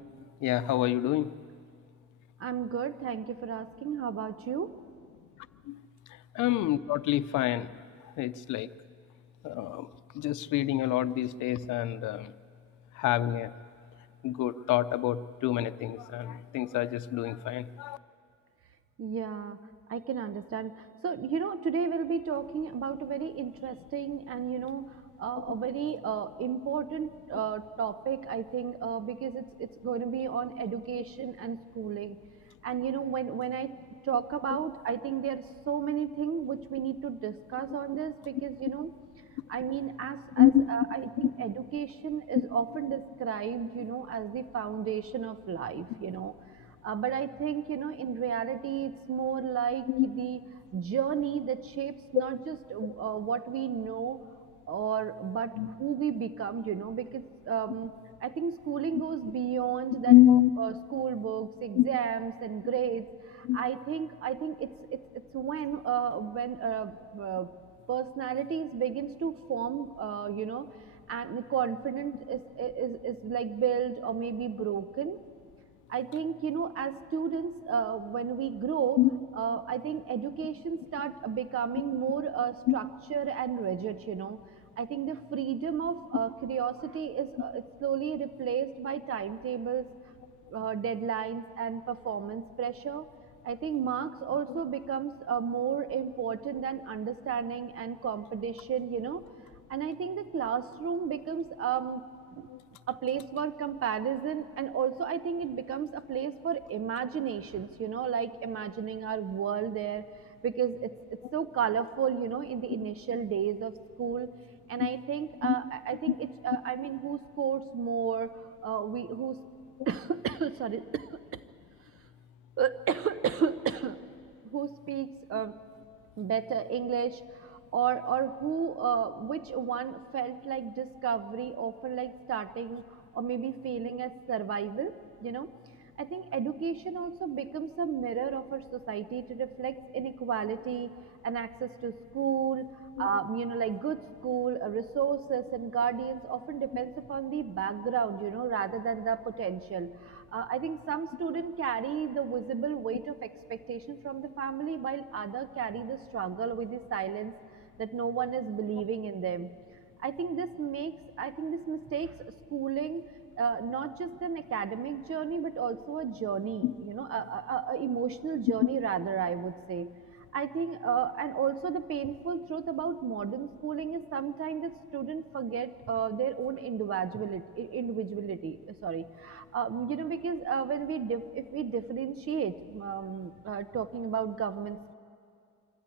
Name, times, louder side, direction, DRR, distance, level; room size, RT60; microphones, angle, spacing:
voice 1, 0.4-1.3 5.7-5.8 6.3-7.7 8.2-8.7 9.4-9.9 10.1-12.3 13.0-13.5 14.2-18.0 25.4-25.5 40.4-40.6 49.9-50.1 52.2-52.3 55.6-55.7 60.1-60.5 61.8-61.9 63.5-63.6 79.0-79.1 82.7-82.8 102.5-102.6 114.8-114.9 115.4-115.6 143.0-143.1 166.6-166.7, left 15 dB, 90° left, 14 dB, 0.6 m, -25 dB
voice 2, 2.4-4.7 19.0-19.6 19.9-32.2 32.6-33.8 34.0-38.9 39.5-46.4 46.8-50.4 50.7-54.2 54.7-57.9 58.2-60.2 60.6-65.0 65.3-67.5 67.9-70.7 71.1-75.2 75.9-79.0 79.3-84.4 84.8-89.9 90.5-93.1 93.4-99.2 99.7-102.0 102.3-102.5 102.9-110.1 110.4-113.7 114.0-114.3 114.7-118.3 118.6-119.4 119.9-121.2 122.6-124.0 124.4-125.5 126.2-134.9 135.2-135.5 136.0-142.6 143.0-157.3 157.8-159.5 160.0-162.1 162.5-163.1 163.4-169.9 170.3-184.9, right 8 dB, 50° right, 13 dB, 0.9 m, -32 dB
25.0 x 13.0 x 8.6 m, 2.3 s
cardioid pair, 120°, 30 cm